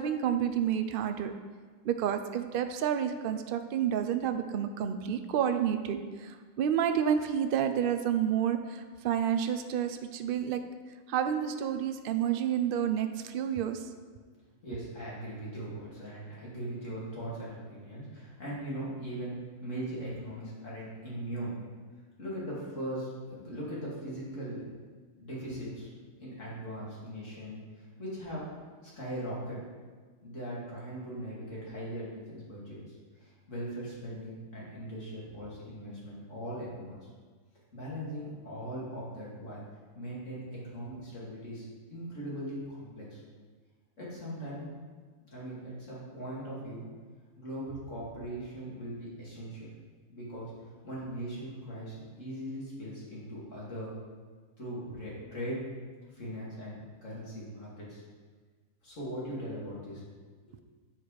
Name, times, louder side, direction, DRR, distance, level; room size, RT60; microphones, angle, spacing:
voice 1, 0.0-1.3 1.8-10.6 11.1-13.9, right 9 dB, 90° right, 8 dB, 0.4 m, -30 dB
voice 2, 14.6-21.6 22.2-24.7 25.2-25.9 26.2-28.5 28.8-29.6 30.2-37.1 37.7-39.6 39.9-43.2 44.0-44.8 45.3-46.9 47.4-49.7 50.1-50.5 50.8-54.0 54.6-55.7 56.1-58.0 58.8-60.0 60.4-60.6, right 1 dB, 60° left, -7 dB, 2.9 m, -40 dB
8.7 x 4.8 x 5.0 m, 1.5 s
omnidirectional pair, 1.5 m